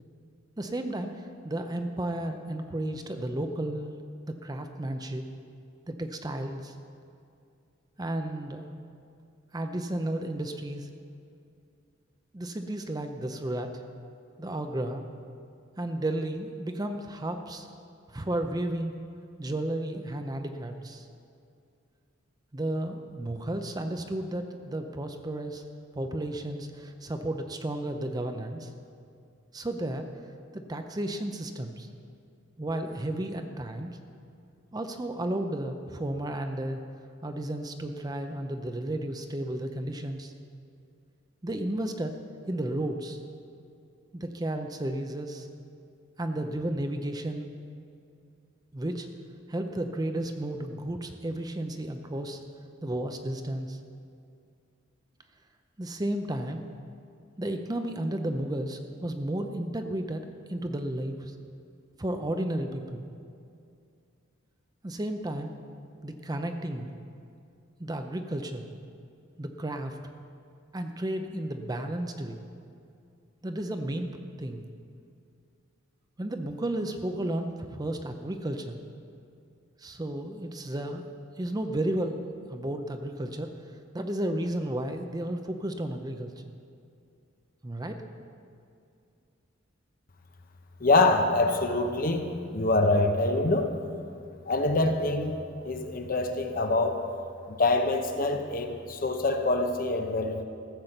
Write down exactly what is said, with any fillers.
At the same time, the empire encouraged the local, the craftsmanship, the textiles, and artisanal industries. The cities like the Surat, the Agra, and Delhi become hubs for weaving, jewelry, and handicrafts. The Mughals understood that the prosperous populations supported stronger the governance, so that the taxation systems, while heavy at times, also allowed the farmer and uh, artisans to thrive under the relative stable the conditions. They invested in the roads, the carriage services, and the river navigation, which helped the traders move goods efficiency across the vast distance. At the same time, the economy under the Mughals was more integrated into the lives for ordinary people. At the same time, the connecting the agriculture, the craft, and trade in the balanced way. That is the main thing. When the Mughal is focused on first agriculture, so it's uh, is know very well about the agriculture. That is the reason why they are focused on agriculture. Am I right? Yeah, absolutely. You are right. And you know, another thing is interesting about dimensional in social policy and welfare.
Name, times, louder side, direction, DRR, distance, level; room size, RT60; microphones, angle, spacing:
voice 1, 0.6-4.0 4.3-5.2 5.9-6.8 8.0-8.7 9.5-10.9 12.3-13.8 14.4-15.0 15.8-17.7 18.1-18.9 19.4-21.1 22.5-25.6 25.9-28.7 29.5-30.1 30.5-31.9 32.6-33.9 34.7-36.8 37.2-40.3 41.4-42.2 42.5-43.2 44.1-45.5 46.2-47.5 48.7-49.1 49.5-52.4 52.8-53.8 55.8-56.6 57.4-61.3 62.0-63.1 64.8-65.5 66.0-67.0 67.8-68.7 69.4-70.0 70.7-72.4 73.4-74.1 74.4-74.7 76.2-78.8 79.8-83.5 83.9-86.5 87.6-88.0, right 1 dB, 20° right, 6 dB, 0.6 m, -33 dB
voice 2, 90.8-93.7 94.5-95.3 95.6-97.0 97.5-100.4, left 2 dB, 45° left, 5 dB, 0.9 m, -25 dB
15.0 x 7.5 x 6.6 m, 2.4 s
head